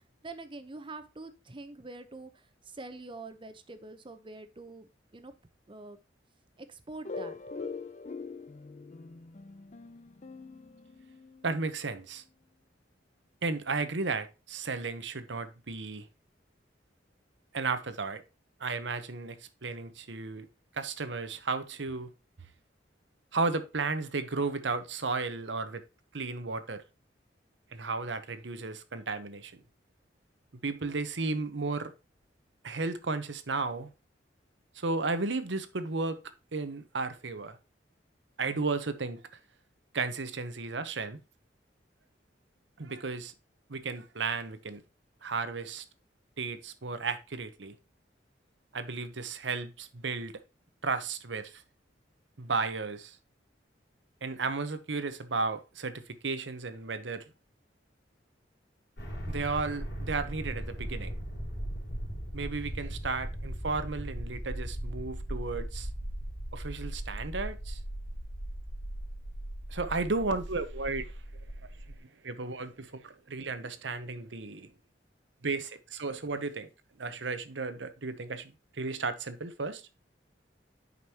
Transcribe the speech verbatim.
Then again, you have to think where to sell your vegetables, or where to, you know, uh, export that. That makes sense. And I agree that selling should not be an afterthought. I imagine explaining to customers how to how the plants they grow without soil or with clean water, and how that reduces contamination. People they seem more health conscious now, so I believe this could work in our favor. I do also think consistency is a strength, because we can plan, we can harvest dates more accurately. I believe this helps build trust with buyers. And I'm also curious about certifications and whether they all they are needed at the beginning. Maybe we can start informal and later just move towards official standards. So I do want to avoid rushing paperwork before really understanding the basics. So so what do you think? Uh, should I should uh, do you think I should really start simple first?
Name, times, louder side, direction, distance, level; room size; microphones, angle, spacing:
voice 1, 0.2-5.3 5.7-6.0 6.6-7.4, right 2 dB, 30° right, 0.9 m, -45 dB
sound 1, 7.0-11.6, left 4 dB, 40° left, 0.5 m, -43 dB
voice 2, 11.4-12.2 13.4-16.1 17.5-18.2 18.6-20.5 20.7-22.1 23.3-25.8 26.1-26.8 27.7-29.5 30.6-31.9 32.6-33.9 34.7-36.2 36.5-37.6 38.4-39.2 39.9-41.2 42.8-43.3 43.7-44.8 45.2-45.8 46.4-47.7 48.7-50.4 50.8-51.6 52.4-53.2 54.2-57.2 59.3-61.2 62.3-65.9 66.5-67.8 69.7-71.0 72.2-74.7 75.4-76.7 77.0-79.9, right 3 dB, 85° right, 1.0 m, -34 dB
sound 2, 59.0-72.0, equal, 70° left, 3.0 m, -38 dB
9.6 x 5.3 x 2.9 m
head